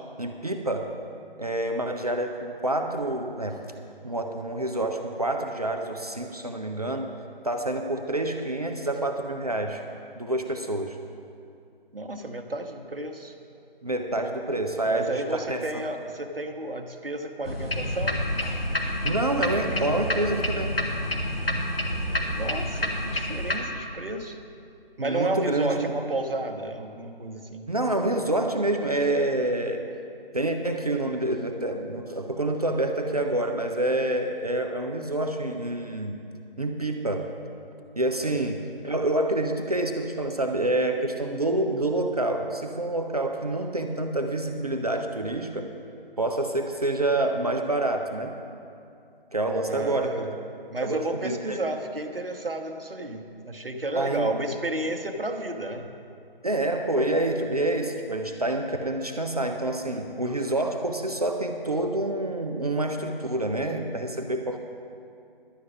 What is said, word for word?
em Pipa, é uma diária com quatro, é, um, um resort com quatro diárias, ou cinco, se eu não me engano, tá saindo por três mil e quinhentos a quatro mil reais, duas pessoas. Nossa, metade do preço. Metade do preço. Aí, Mas aí você, tá tem a, você tem a despesa com alimentação? Não, não é igual a empresa também. Nossa, diferença de preço. Mas Muito não é um resort, grande. É uma pousada, é uma coisa assim. Não, é um resort mesmo. É... Tem aqui o nome dele, até. Eu não estou aberto aqui agora, mas é, é, é um resort em, em Pipa. E assim, eu, eu acredito que é isso que eu estou falando, sabe? É a questão do, do local. Se for um local que não tem tanta visibilidade turística, possa ser que seja mais barato, né? Que é o lance agora. Mas eu vou pesquisar, fiquei interessado nisso aí. Achei que era legal, uma experiência para a vida, né? É, pô, e é, e é isso, tipo, a gente está indo querendo descansar. Então, assim, o resort por si só tem toda um, uma estrutura, né? Para receber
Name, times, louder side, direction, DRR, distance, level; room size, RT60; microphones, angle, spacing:
voice 1, 0.2-0.9 1.4-3.6 4.0-7.1 7.4-9.8 10.2-11.0 13.8-15.8 19.0-20.8 25.0-25.9 27.7-29.8 30.3-36.2 36.6-37.3 38.0-45.7 46.2-48.3 49.3-50.4 50.8-51.6 54.0-54.3 56.4-64.6, right 1 dB, 40° right, 4 dB, 0.7 m, -27 dB
voice 2, 11.9-13.3 14.9-18.2 19.7-19.9 22.3-24.4 25.0-27.7 38.2-38.3 49.7-50.3 50.7-55.9, right 2 dB, 70° right, 5 dB, 1.2 m, -32 dB
sound 1, 17.4-23.6, left 1 dB, 80° left, 1.7 m, -28 dB
11.5 x 6.2 x 8.7 m, 2.5 s
figure-of-eight pair, 160°, 29 cm